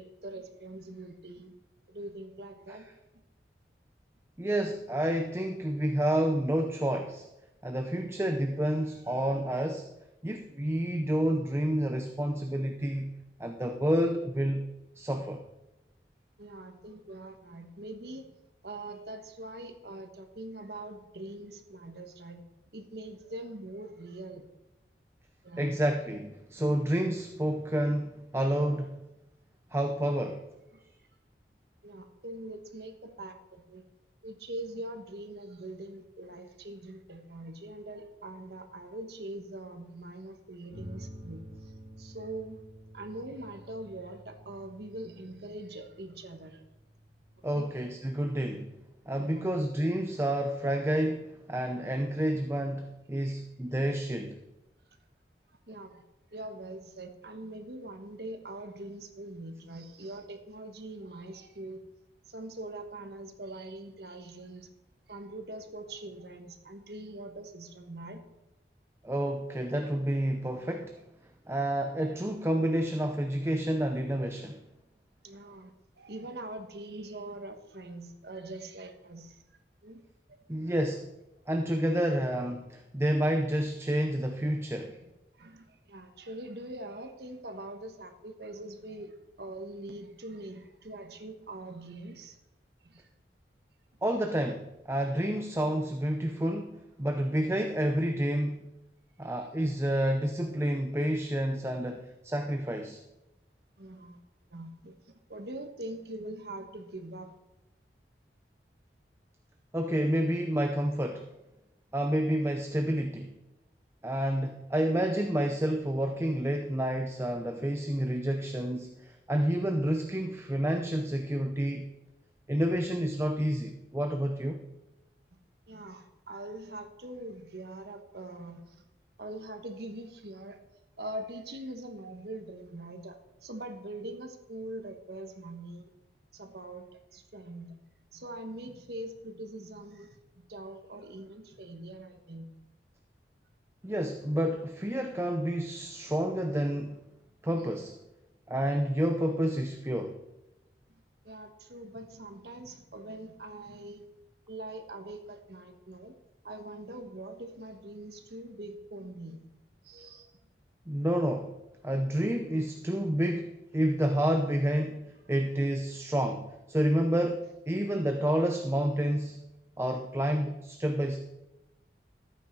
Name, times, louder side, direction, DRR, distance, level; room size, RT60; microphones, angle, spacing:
voice 1, 0.0-1.5 1.9-2.9 16.4-18.3 18.6-22.4 22.7-24.4 25.4-25.8 30.7-30.8 31.8-33.8 34.2-41.7 42.0-42.6 42.9-46.6 47.5-47.8 49.2-49.6 53.2-53.4 55.7-56.0 56.3-61.8 62.3-64.7 65.1-68.2 75.2-79.4 79.8-80.0 80.3-80.7 83.9-84.0 84.8-85.1 85.4-92.4 92.8-93.1 99.2-99.5 103.8-104.2 104.5-107.4 125.3-125.4 125.7-128.8 129.2-130.6 131.0-135.9 136.3-137.8 138.1-142.5 150.9-154.1 154.5-156.1 156.4-159.5 159.8-160.4, right 1 dB, 65° right, 6 dB, 1.3 m, -43 dB
voice 2, 4.4-7.3 7.6-9.8 10.2-13.1 13.4-14.6 15.0-15.4 25.6-28.9 29.7-30.4 47.4-48.7 49.1-54.4 69.0-71.0 71.5-74.6 80.5-81.1 81.5-85.0 94.0-98.6 99.2-103.0 109.7-111.3 111.9-113.3 114.0-121.8 122.5-124.6 143.8-146.9 147.4-147.9 148.5-150.2 160.9-161.5 161.8-169.4 169.8-171.2, right 1 dB, 15° right, 4 dB, 0.6 m, -29 dB
sound 1, 40.7-47.6, equal, 90° right, 3.1 m, -50 dB
13.0 x 8.9 x 4.6 m, 0.95 s
head